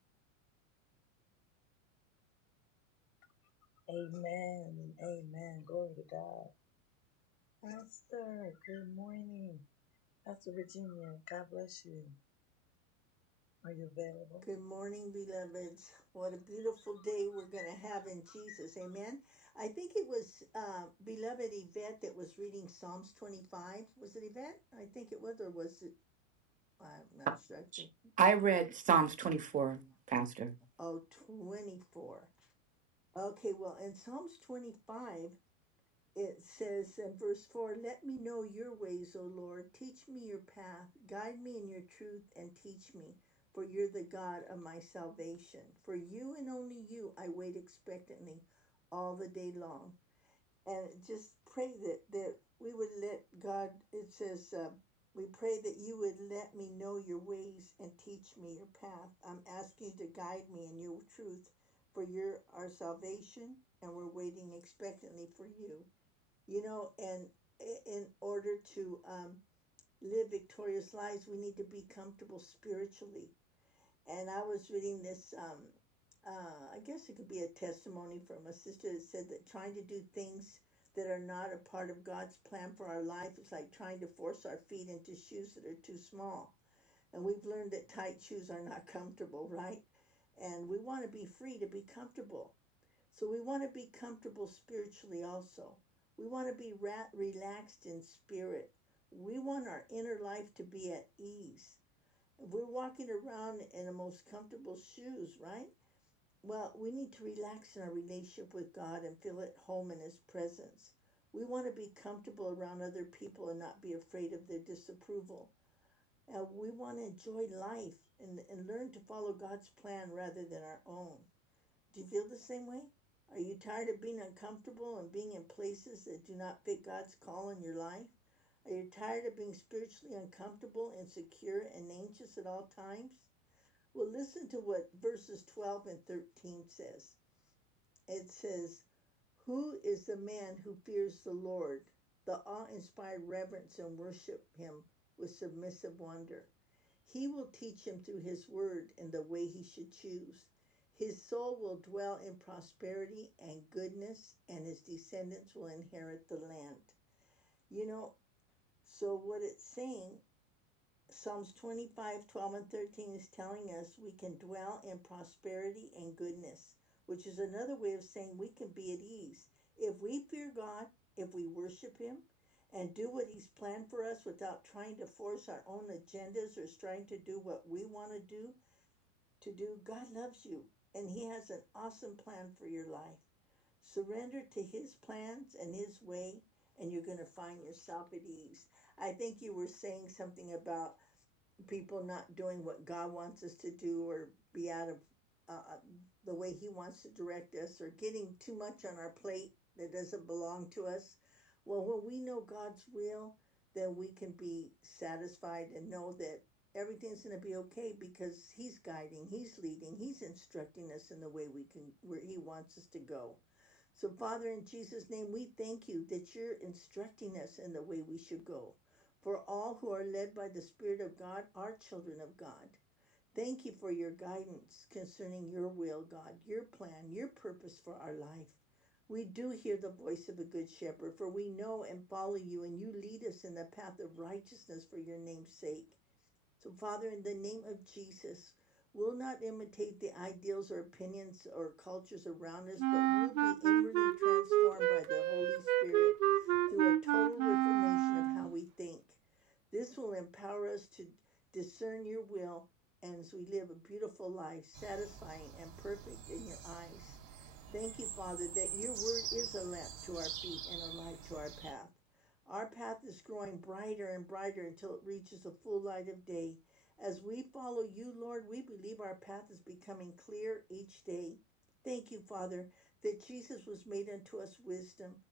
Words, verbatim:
Amen and amen. Glory to God. Pastor, good morning. Pastor Virginia, God bless you. Are you available? Good morning, beloveds. What a beautiful day we're going to have in Jesus. Amen. I think it was uh, beloved Yvette that was reading Psalms twenty-five. Was it Yvette? I think it was, or was it? I'm not sure. I think. I read Psalms twenty-four, Pastor. Oh, twenty-four. Okay, well, in Psalms twenty-five, it says in verse four, "Let me know your ways, O Lord. Teach me your path. Guide me in your truth and teach me. For you're the God of my salvation. For you and only you I wait expectantly all the day long." And just pray that, that we would let God, it says, uh, we pray that you would let me know your ways and teach me your path. I'm asking you to guide me in your truth. For you're our salvation, and we're waiting expectantly for you. You know, and in order to um, live victorious lives, we need to be comfortable spiritually. And I was reading this, um, uh, I guess it could be a testimony from a sister that said that trying to do things that are not a part of God's plan for our life is like trying to force our feet into shoes that are too small. And we've learned that tight shoes are not comfortable, right? And we want to be free to be comfortable. So we want to be comfortable spiritually also. We want to be ra- relaxed in spirit. We want our inner life to be at ease. We're walking around in the most comfortable shoes, right? Well, we need to relax in our relationship with God and feel at home in His presence. We want to be comfortable around other people and not be afraid of their disapproval. And we want to enjoy life and, and learn to follow God's plan rather than our own. Do you feel the same way? Are you tired of being uncomfortable and being in places that do not fit God's call in your life? Are you tired of being spiritually uncomfortable, insecure, and anxious at all times? Well, listen to what verses twelve and thirteen says. It says, "Who is the man who fears the Lord? The awe-inspired reverence and worship Him with submissive wonder. He will teach him through His word in the way he should choose. His soul will dwell in prosperity and goodness, and his descendants will inherit the land." You know, so what it's saying, Psalms twenty-five, twelve, and thirteen is telling us we can dwell in prosperity and goodness, which is another way of saying we can be at ease. If we fear God, if we worship Him, and do what He's planned for us without trying to force our own agendas or trying to do what we want to do, to do, God loves you, and He has an awesome plan for your life. Surrender to His plans and His way, and you're going to find yourself at ease. I think you were saying something about people not doing what God wants us to do, or be out of uh, the way He wants to direct us, or getting too much on our plate that doesn't belong to us. Well, when we know God's will, then we can be satisfied and know that everything's going to be okay, because He's guiding, He's leading, He's instructing us in the way we can, where He wants us to go. So, Father, in Jesus' name, we thank you that you're instructing us in the way we should go. For all who are led by the Spirit of God are children of God. Thank you for your guidance concerning your will, God, your plan, your purpose for our life. We do hear the voice of a good shepherd, for we know and follow you, and you lead us in the path of righteousness for your name's sake. So, Father, in the name of Jesus, we'll not imitate the ideals or opinions or cultures around us, but we'll be inwardly transformed by the Holy Spirit through a total reformation of how we think. This will empower us to discern your will, and as we live a beautiful life, satisfying and perfect in your eyes. Thank you, Father, that your word is a lamp to our feet and a light to our path. Our path is growing brighter and brighter until it reaches the full light of day. As we follow you, Lord, we believe our path is becoming clear each day. Thank you, Father, that Jesus was made unto us wisdom,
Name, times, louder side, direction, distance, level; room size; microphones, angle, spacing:
voice 1, 3.9-6.5 7.6-7.8 8.1-9.6 10.3-12.1 13.6-14.4, left 11 dB, 80° left, 1.2 m, -44 dB
voice 2, 14.4-25.9 26.8-27.9 29.8-29.9 30.8-32.5 33.1-35.4 36.2-43.2 43.5-48.4 48.9-49.9 50.2-50.4 50.7-54.8 55.1-61.4 61.9-63.6 63.8-65.9 66.5-67.3 67.6-69.4 70.0-73.3 73.8-75.7 76.2-80.6 80.9-86.5 86.8-92.5 93.1-95.8 96.2-98.7 99.1-101.8 102.4-105.7 106.4-110.9 111.3-115.5 116.3-121.3 121.9-122.9 123.3-128.1 128.6-133.2 133.9-137.1 138.1-138.8 139.5-141.8 142.3-144.8 145.2-146.5 147.1-150.5 151.0-156.8 157.7-158.1 158.9-160.2 161.1-166.7 167.1-169.5 169.8-170.9 171.2-172.2 172.7-178.5 179.4-180.7 180.9-183.2 183.8-186.4 186.8-191.1 191.6-195.0 195.5-199.5 199.8-203.3 203.7-206.4 206.7-222.7 223.0-228.5 229.1-235.9 236.6-249.0 249.4-251.1 251.5-252.6 253.0-261.9 262.2-271.4 271.8-275.2, right 2 dB, 5° right, 0.3 m, -45 dB
voice 3, 28.2-29.8 30.1-30.5, right 6 dB, 20° right, 1.0 m, -30 dB
Wind instrument woodwind instrument, 242.8-248.5, right 15 dB, 85° right, 0.6 m, -30 dB
sound 1, 254.7-261.7, right 10 dB, 65° right, 2.4 m, -44 dB
7.1 x 6.5 x 2.3 m
hypercardioid pair, 130°, 42 cm